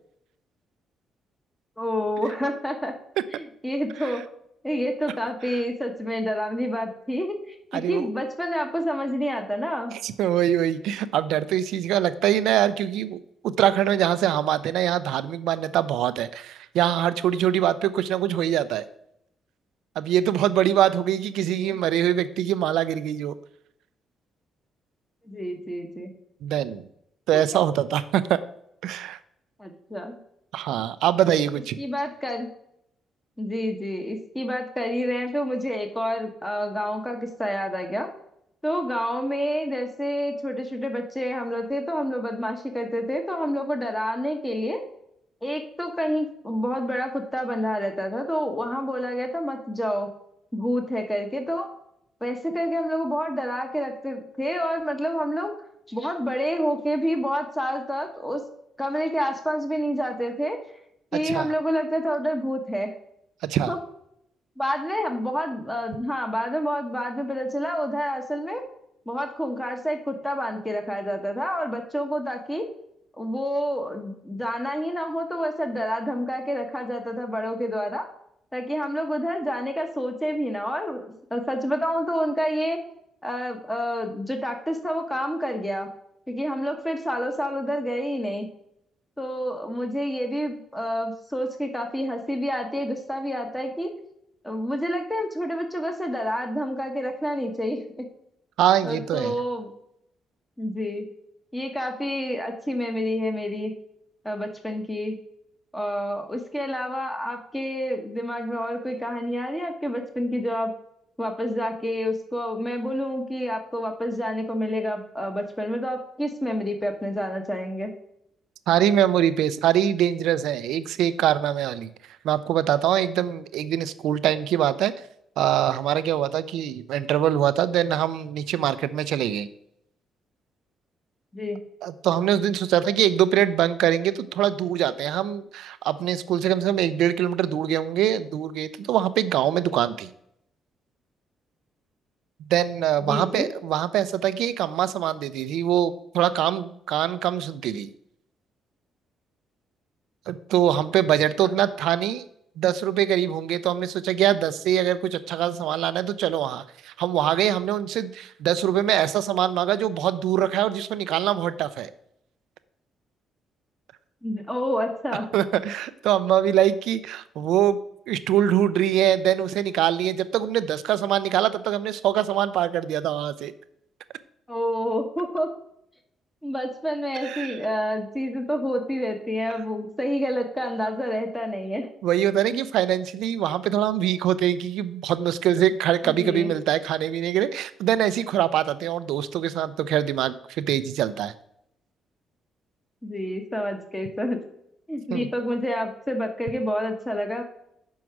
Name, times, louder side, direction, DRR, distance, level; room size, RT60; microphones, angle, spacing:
voice 1, 1.8-2.9 3.3-4.2 4.6-9.9 21.5-21.8 25.3-26.1 27.3-27.4 29.6-30.2 31.8-32.5 33.4-38.1 38.6-44.8 45.4-50.1 50.5-51.7 52.2-55.5 55.9-58.4 58.8-60.6 61.1-62.9 63.7-63.8 64.6-68.6 69.1-72.6 73.2-78.1 78.5-82.8 83.2-85.9 86.3-88.5 89.2-93.9 94.4-98.0 98.8-99.7 100.6-101.1 101.5-103.7 104.2-105.2 105.7-110.7 111.2-117.9 131.3-131.6 143.0-143.5 164.2-165.3 174.5-175.5 176.4-181.9 182.5-182.6 186.0-186.5 193.0-194.4 194.9-197.4, equal, 10° left, 4 dB, 1.1 m, -28 dB
voice 2, 7.7-8.1 10.0-18.8 20.0-23.3 26.4-26.8 27.3-28.4 28.8-29.2 30.5-31.8 61.1-61.5 63.4-63.7 98.6-99.4 118.7-121.9 122.2-124.9 125.4-129.5 131.8-140.1 142.5-147.9 150.3-152.2 152.6-161.9 165.3-167.8 168.1-173.5 177.2-177.6 182.0-191.3 195.1-195.3, right 11 dB, 85° right, 13 dB, 0.4 m, -23 dB
6.2 x 4.7 x 6.0 m, 0.77 s
cardioid pair, 90°, 0 cm